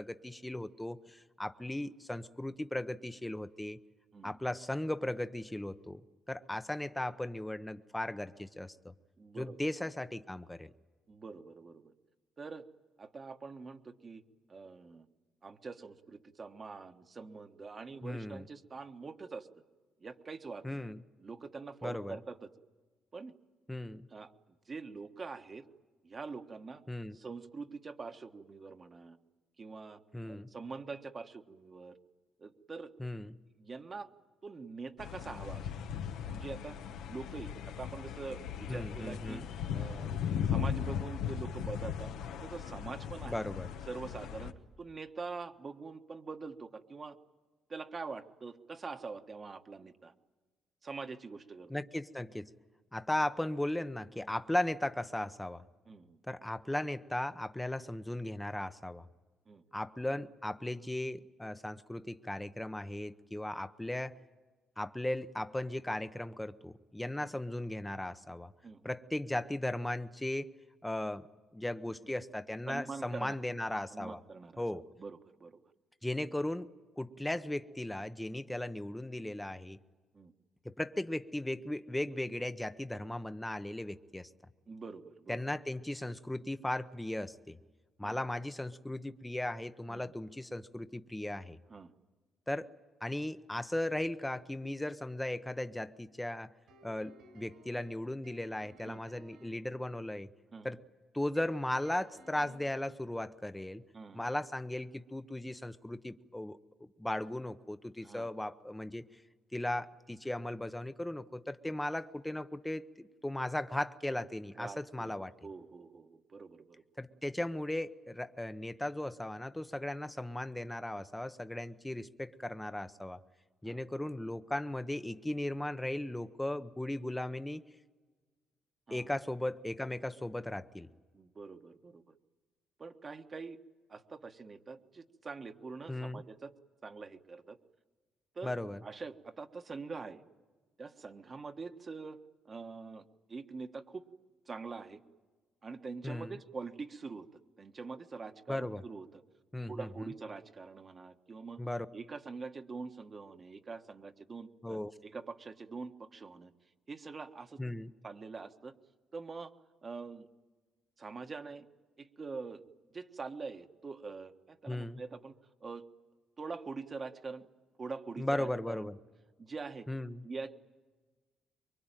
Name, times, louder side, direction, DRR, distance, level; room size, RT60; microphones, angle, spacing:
voice 1, 0.0-3.8 4.2-6.0 6.3-8.9 9.4-10.7 18.0-18.5 20.6-21.0 21.8-22.2 23.7-24.1 26.9-27.2 30.1-30.5 33.0-33.3 38.7-39.5 43.3-43.7 51.7-52.5 52.9-55.6 56.3-59.1 59.7-64.2 64.8-68.5 68.8-70.5 70.8-71.2 71.5-74.2 74.6-74.8 76.0-76.7 77.0-79.8 80.6-84.3 85.3-87.6 88.0-91.6 92.5-92.7 93.0-96.5 96.8-100.3 100.6-100.8 101.1-103.8 104.1-106.6 107.0-109.0 109.5-115.3 117.0-123.2 123.6-127.6 128.9-130.9 135.9-136.2 138.4-138.8 146.0-146.4 148.5-148.8 149.5-150.1 151.6-151.9 154.6-154.9 157.6-157.9 164.7-165.0 168.2-169.0 169.9-170.2, left 1 dB, 5° left, 11 dB, 0.9 m, -37 dB
voice 2, 9.2-9.7 11.1-11.9 12.4-12.7 13.0-14.2 14.5-15.1 15.4-19.6 20.0-20.8 21.2-22.5 23.1-23.3 23.9-24.3 24.7-25.6 26.0-26.8 27.1-29.2 29.6-32.0 32.4-32.9 33.6-34.1 34.4-35.7 36.3-36.8 37.1-39.4 39.7-42.1 42.4-43.4 43.9-47.2 47.7-50.1 50.8-51.7 55.8-56.2 59.5-59.6 67.2-67.3 68.6-68.9 71.9-72.2 72.7-73.4 73.9-74.6 75.0-75.6 80.1-80.3 84.7-85.4 88.0-88.2 89.9-90.1 91.7-91.9 98.8-99.0 100.5-100.8 103.9-104.2 108.0-108.3 114.5-116.8 123.6-123.8 128.9-129.1 131.1-132.2 132.8-133.6 133.9-136.5 136.8-137.6 138.3-138.6 138.8-140.2 140.8-144.0 144.5-145.0 145.6-147.3 147.6-149.2 149.7-151.6 151.9-156.5 156.9-157.6 158.0-158.7 159.1-159.5 159.8-160.3 161.0-161.7 162.0-162.6 162.9-165.8 166.4-167.5 167.8-168.9 169.4-169.9 170.2-170.6, right 4 dB, 35° right, 7 dB, 1.4 m, -45 dB
sound 1, 35.0-44.5, left 8 dB, 90° left, 1.4 m, -38 dB
sound 2, 96.7-99.7 101.3-102.8, right 2 dB, 75° right, 4.7 m, -59 dB
25.0 x 23.5 x 9.1 m, 1.3 s
cardioid pair, 110°, 0 cm